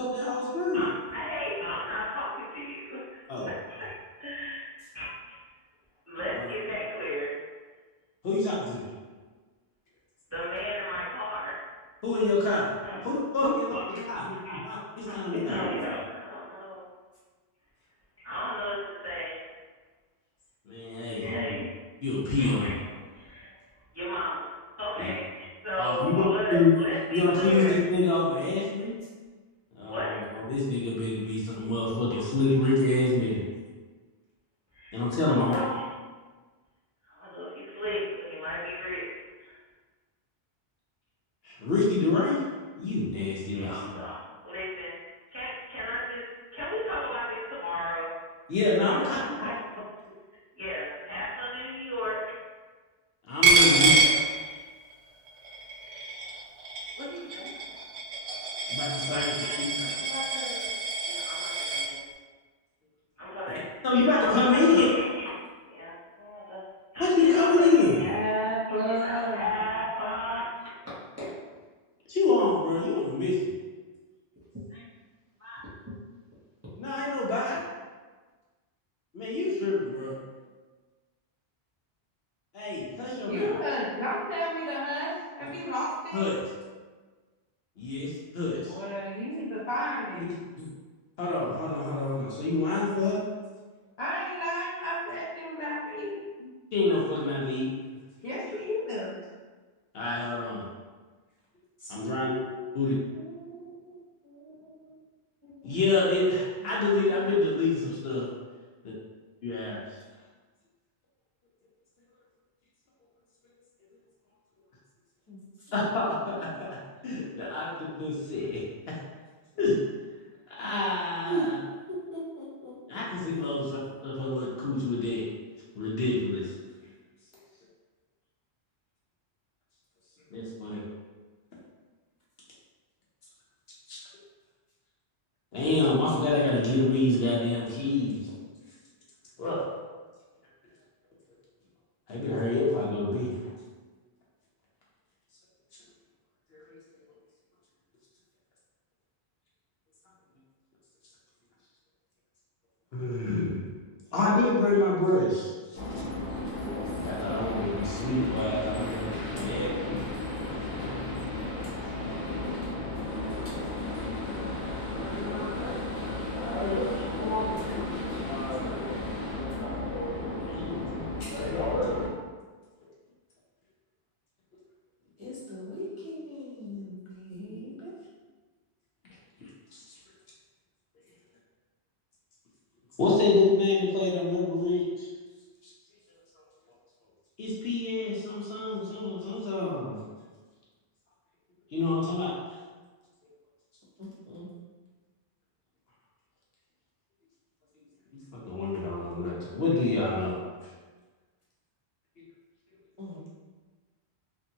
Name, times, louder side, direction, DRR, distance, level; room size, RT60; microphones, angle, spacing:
voice 1, 0.0-0.8 3.3-3.5 6.3-6.5 8.2-8.8 12.0-12.7 13.0-13.7 14.1-14.3 14.6-15.6 20.7-21.3 22.0-22.7 25.0-25.1 25.8-26.2 26.5-26.7 27.1-27.6 27.9-28.9 29.7-33.4 34.9-35.6 41.4-42.4 42.8-43.8 48.5-49.2 53.3-53.9 58.7-59.3 59.6-59.8 63.8-64.9 67.0-68.0 72.1-73.5 76.8-77.6 79.1-80.2 82.5-83.5 86.1-86.4 87.8-88.8 90.1-90.2 90.6-90.7 91.2-93.2 96.7-97.7 99.9-100.7 101.9-102.3 102.7-102.9 105.6-108.2 109.4-109.8 115.7-116.8 117.0-118.6 118.9-119.0 119.6-119.8 120.5-121.5 122.9-125.2 125.7-126.5 130.3-130.8 133.9-134.0 135.5-138.3 139.4-139.6 142.1-143.4 146.5-146.8 152.9-153.6 154.1-155.5 155.9-156.0 156.9-160.0 163.4-163.5 163.7-164.0 167.0-167.1 168.7-168.8 170.4-171.1 179.4-179.8 183.0-185.1 187.4-190.0 191.7-192.6 198.3-200.4, left 3 dB, 65° left, -5 dB, 0.9 m, -27 dB
voice 2, 0.7-3.2 3.7-3.9 4.2-5.4 6.1-7.3 10.3-11.6 12.8-13.0 13.4-14.6 15.0-16.9 18.2-19.4 21.0-21.7 22.4-23.6 23.9-24.5 24.8-27.8 29.9-30.5 31.1-31.4 32.1-32.2 34.7-35.9 37.1-39.0 39.4-39.6 43.5-44.9 45.3-46.2 46.5-48.1 48.8-49.5 50.6-52.2 53.6-54.0 56.9-57.7 58.9-60.7 61.0-62.1 63.2-66.6 66.9-68.2 68.7-71.3 74.7-74.8 75.4-75.6, left 1 dB, 15° right, -10 dB, 0.7 m, -35 dB
Coin (dropping), 53.4-54.9 55.3-61.9, right 3 dB, 80° right, 0.8 m, -26 dB
voice 3, 68.0-69.6 83.3-86.2 88.7-90.2 94.0-96.5 98.2-99.1, equal, 45° left, -8 dB, 0.5 m, -32 dB
voice 4, 101.8-104.0 104.2-104.9 105.4-105.8 106.6-107.3 115.3-115.4 121.2-121.6 121.9-123.8 175.2-177.9 194.0-194.5 203.0-203.2, right 1 dB, 30° left, -9 dB, 1.1 m, -39 dB
sound 1, 155.7-172.1, left 2 dB, 85° left, 1.2 m, -33 dB
3.0 x 2.6 x 2.7 m, 1.4 s
omnidirectional pair, 1.1 m